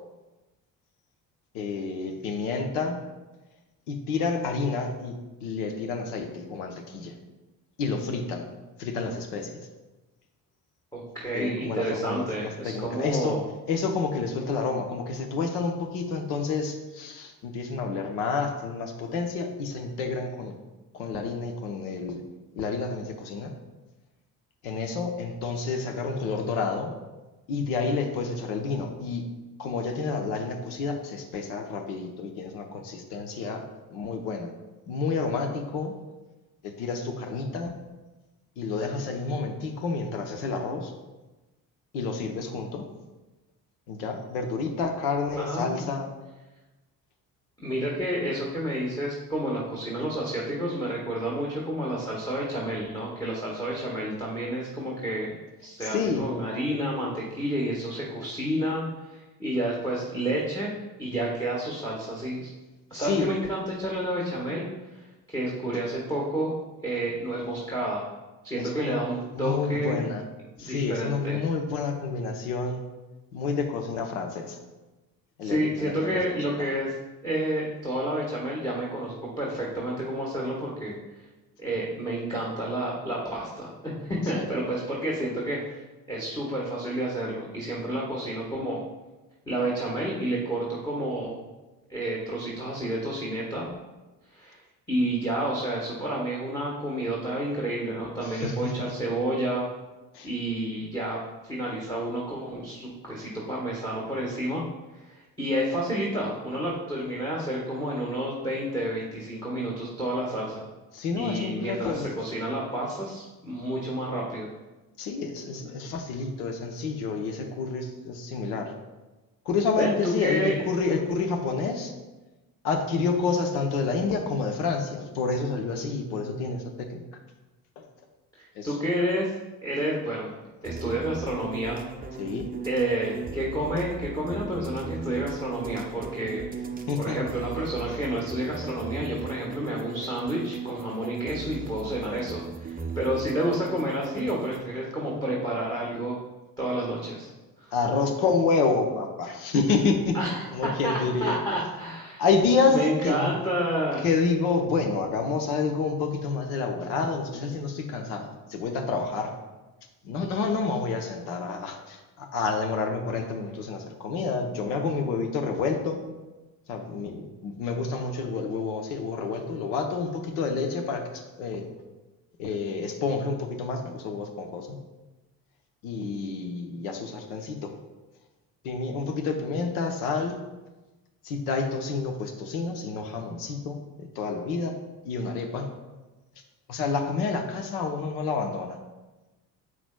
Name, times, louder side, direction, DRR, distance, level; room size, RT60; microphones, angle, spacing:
voice 1, 1.5-3.0 3.9-5.1 5.4-7.1 7.8-8.5 8.8-9.6 11.3-13.4 13.7-20.6 20.9-22.2 22.6-23.5 24.6-26.9 27.5-29.2 29.6-33.7 33.9-34.5 34.9-35.9 36.6-37.7 38.6-40.9 41.9-42.9 43.9-46.1 55.8-56.3 62.9-63.3 68.6-69.0 69.3-70.2 70.6-72.8 73.3-74.6 75.4-76.2 76.6-76.7 84.3-84.4 98.2-98.9 100.1-100.3 110.9-112.1 115.0-118.7 119.5-121.9 122.6-127.0 127.8-127.9 128.5-128.7 132.2-132.5 136.9-137.2 147.7-150.2 150.5-151.3 152.2-153.3 154.0-159.3 160.0-166.0 166.7-171.7 172.4-174.8 175.8-177.7 178.6-180.4 181.2-184.7 185.0-185.7 186.7-188.8, left 4 dB, 65° left, 4 dB, 0.9 m, -29 dB
voice 2, 10.9-13.4 45.4-45.8 47.6-55.4 55.6-60.7 61.0-62.5 62.9-66.5 66.8-68.0 68.4-70.0 70.6-71.4 75.4-76.9 77.2-81.0 81.6-85.8 86.1-88.8 89.5-91.4 91.9-93.8 94.3-94.6 94.9-99.6 100.2-104.6 104.9-110.6 111.1-114.5 119.8-120.6 128.4-129.3 129.6-130.3 130.6-131.8 132.6-136.4 137.0-146.2 146.6-147.3 147.6-147.7 150.1-152.2 152.7-154.0, right 1 dB, 10° left, -4 dB, 1.4 m, -30 dB
Ambient Electronic Backing Track, 130.6-144.6, right 5 dB, 20° right, 0.6 m, -37 dB
7.6 x 5.9 x 2.3 m, 1.1 s
figure-of-eight pair, 50°, 49 cm